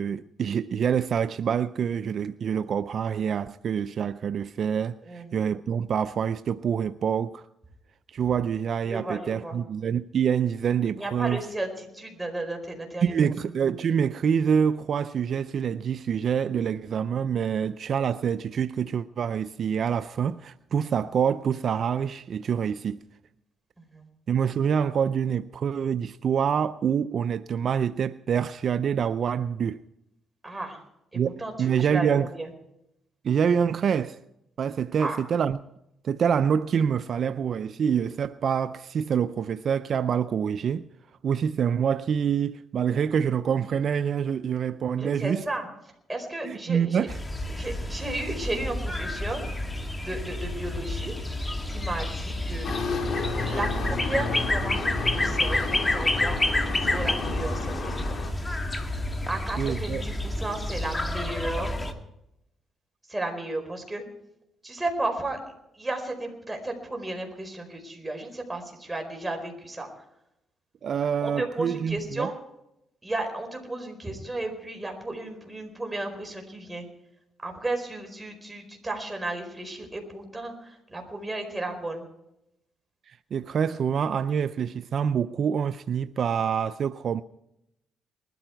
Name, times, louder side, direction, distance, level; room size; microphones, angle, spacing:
voice 1, 0.0-7.4 8.1-11.4 13.0-23.0 24.3-29.8 31.1-32.3 33.2-34.2 34.6-35.6 36.0-40.9 41.2-45.4 46.5-47.2 59.6-60.0 70.8-72.3 83.1-87.2, right 7 dB, 55° right, 0.4 m, -26 dB
voice 2, 5.0-5.4 8.8-9.6 10.9-13.1 23.8-24.1 30.4-30.8 31.1-32.5 35.0-35.2 45.0-45.7 46.1-47.1 47.5-51.1 51.7-52.7 53.4-56.4 56.7-58.2 59.3-61.7 63.0-64.0 64.6-65.4 65.7-70.0 71.2-72.3 73.0-76.9 77.4-82.0, right 2 dB, 10° right, 4.6 m, -34 dB
sound 1, 47.1-61.9, left 1 dB, 20° left, 2.0 m, -29 dB
sound 2, 52.6-58.3, left 4 dB, 55° left, 3.1 m, -32 dB
20.5 x 13.5 x 4.6 m
cardioid pair, 90°, 0 cm